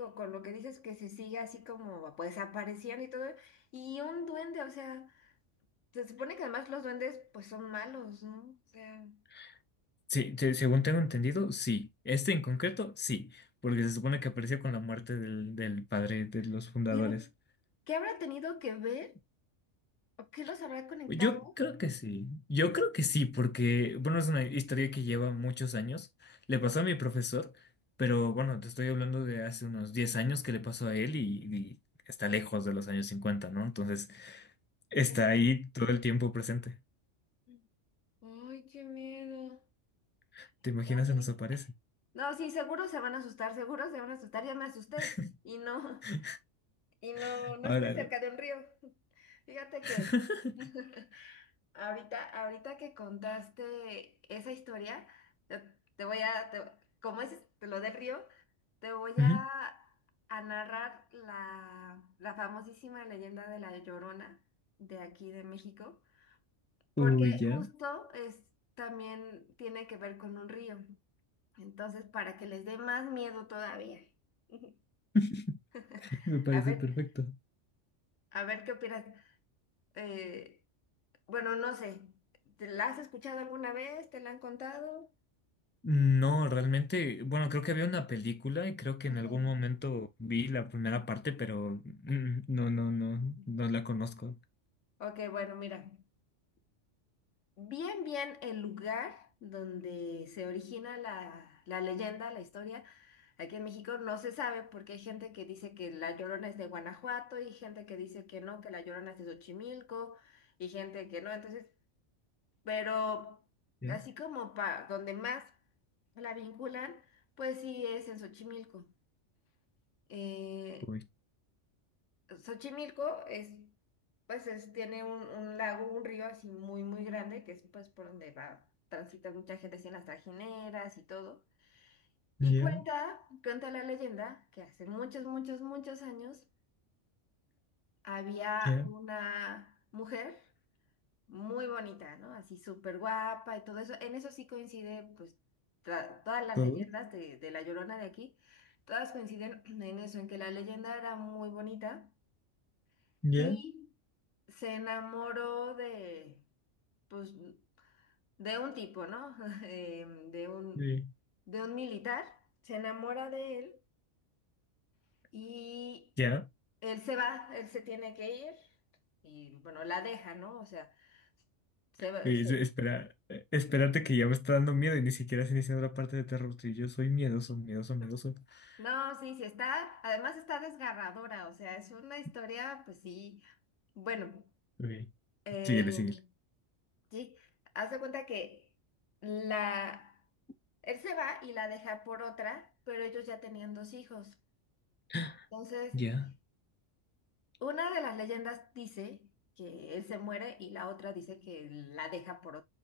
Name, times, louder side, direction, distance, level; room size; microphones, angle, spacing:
voice 1, 0.0-5.3 5.9-9.2 16.9-17.2 17.9-19.2 20.2-21.4 35.1-35.3 37.5-37.6 38.2-39.6 40.4-40.5 40.9-41.3 42.1-45.1 45.4-46.1 47.0-50.1 50.6-58.4 58.8-59.7 60.3-64.4 64.8-66.0 66.3-66.4 67.0-68.4 68.8-71.0 71.5-74.1 74.5-74.8 75.7-76.9 78.3-79.3 79.9-80.6 81.3-82.1 82.6-85.1 89.1-89.7 93.4-93.6 95.0-96.0 97.6-111.7 112.6-113.4 113.9-115.5 116.2-117.0 117.4-118.8 120.1-120.9 122.3-123.7 124.3-128.6 128.9-131.4 131.7-132.0 132.4-136.4 138.0-140.5 141.3-145.3 145.8-152.1 153.4-153.9 154.5-156.4 157.1-157.9 158.4-160.9 161.5-162.4 162.6-163.8 165.3-166.1 166.8-168.7 169.2-171.2 172.0-172.6 178.0-178.1 178.8-183.5 184.0-184.5 185.5-186.2 187.1-187.5 187.7-188.7 189.2-190.2 190.8-194.3 195.2-196.0 197.6-199.3 199.6-202.6, left 7 dB, 85° left, 1.3 m, -40 dB
voice 2, 10.1-17.2 21.1-27.5 28.0-31.8 32.1-34.5 34.9-36.8 40.3-41.7 45.0-45.3 46.0-46.4 47.2-48.0 49.8-50.7 59.2-59.4 67.0-67.7 75.1-75.6 76.0-77.4 85.8-94.4 113.8-114.0 120.9-121.0 132.4-132.8 138.7-138.9 146.6-146.8 153.2-153.6 160.8-161.1 166.2-166.5 172.2-178.8 184.8-185.1 185.6-186.1 195.1-195.5 195.9-196.3, left 3 dB, 10° left, 0.7 m, -32 dB
7.1 x 5.2 x 2.5 m
omnidirectional pair, 1.2 m